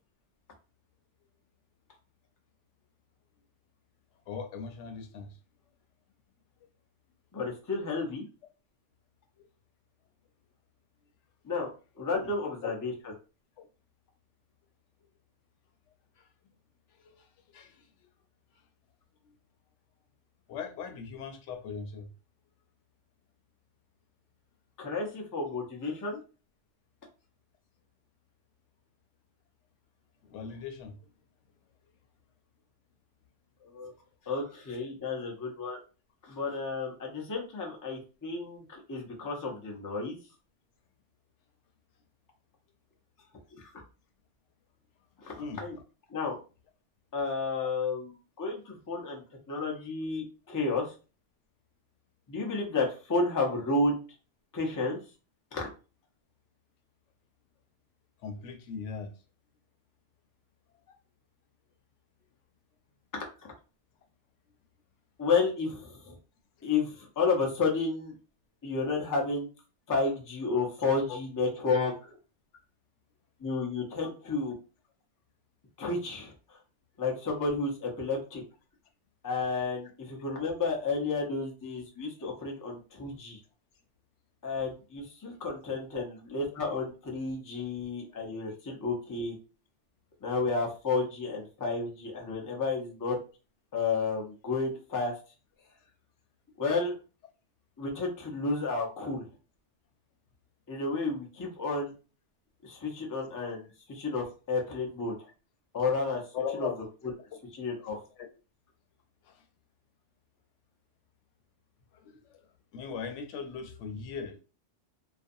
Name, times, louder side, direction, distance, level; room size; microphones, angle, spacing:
voice 1, 4.3-5.3 9.4-9.5 12.1-12.3 12.6-12.7 13.6-13.7 16.2-16.3 17.0-17.3 17.5-17.9 19.2-19.4 20.5-22.1 30.2-31.0 45.4-45.6 58.2-59.1 71.1-71.2 74.0-74.1 85.9-86.0 88.2-88.4 106.3-106.7 107.3-107.4 108.2-108.3 109.2-109.4 111.9-112.4 112.7-114.4, left 6 dB, 90° left, 0.9 m, -39 dB
voice 2, 7.3-8.2 11.4-11.7 12.0-12.9 24.8-26.2 33.6-33.9 34.3-35.8 36.2-40.2 43.6-43.7 45.2-45.8 46.1-46.4 47.1-48.1 48.4-50.9 52.3-54.0 54.5-55.0 55.5-55.6 63.1-63.5 65.2-66.2 66.6-68.1 68.6-69.5 69.9-72.2 73.4-74.5 75.8-76.6 77.0-78.4 79.2-83.4 84.4-89.3 90.2-93.2 93.7-95.1 96.6-96.9 97.8-99.3 100.7-101.9 102.6-105.1 105.7-106.2 106.6-106.7 107.6-108.0, left 3 dB, 25° left, 0.4 m, -31 dB
2.5 x 2.2 x 2.5 m
omnidirectional pair, 1.2 m